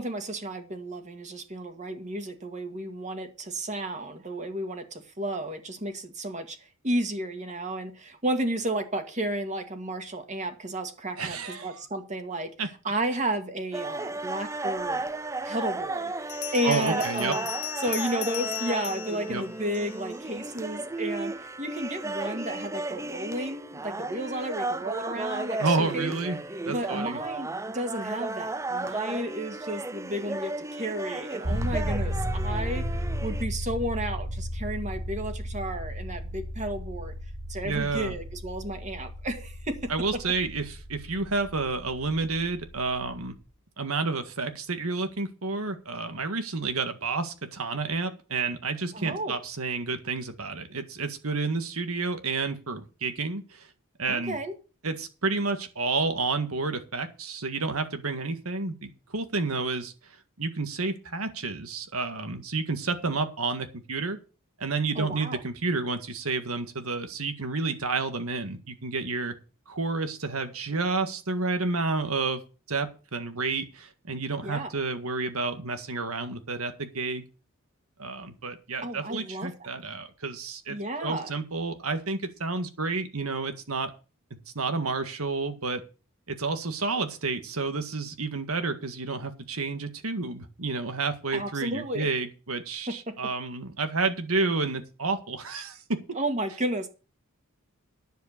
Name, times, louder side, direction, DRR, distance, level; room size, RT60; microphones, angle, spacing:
voice 1, 0.0-6.6 6.8-12.5 12.8-15.0 15.4-17.5 17.8-21.3 21.6-25.7 25.9-26.1 26.7-32.8 33.2-37.1 37.5-39.9 48.9-49.4 54.1-54.6 65.0-65.4 74.4-74.7 78.8-79.5 80.7-81.3 91.3-92.1 93.1-93.2 96.2-96.9, right 1 dB, 35° right, 6 dB, 2.0 m, -32 dB
voice 2, 11.2-11.7 12.6-12.7 16.6-17.4 19.3-19.4 25.6-26.4 26.7-27.2 37.6-38.1 39.9-43.4 43.8-53.7 54.0-54.4 54.8-59.9 60.4-64.2 64.6-69.3 69.7-72.4 72.7-77.3 78.0-83.9 84.6-85.8 86.3-96.0, right 3 dB, 85° right, 8 dB, 1.8 m, -30 dB
sound 1, 13.7-33.5, right 2 dB, 15° right, 0.5 m, -34 dB
Bell, 15.1-15.2 16.3-20.2, left 14 dB, 75° left, 0.9 m, -37 dB
sound 2, 31.4-43.4, equal, 60° right, 3.3 m, -34 dB
10.5 x 7.6 x 6.6 m, 0.34 s
head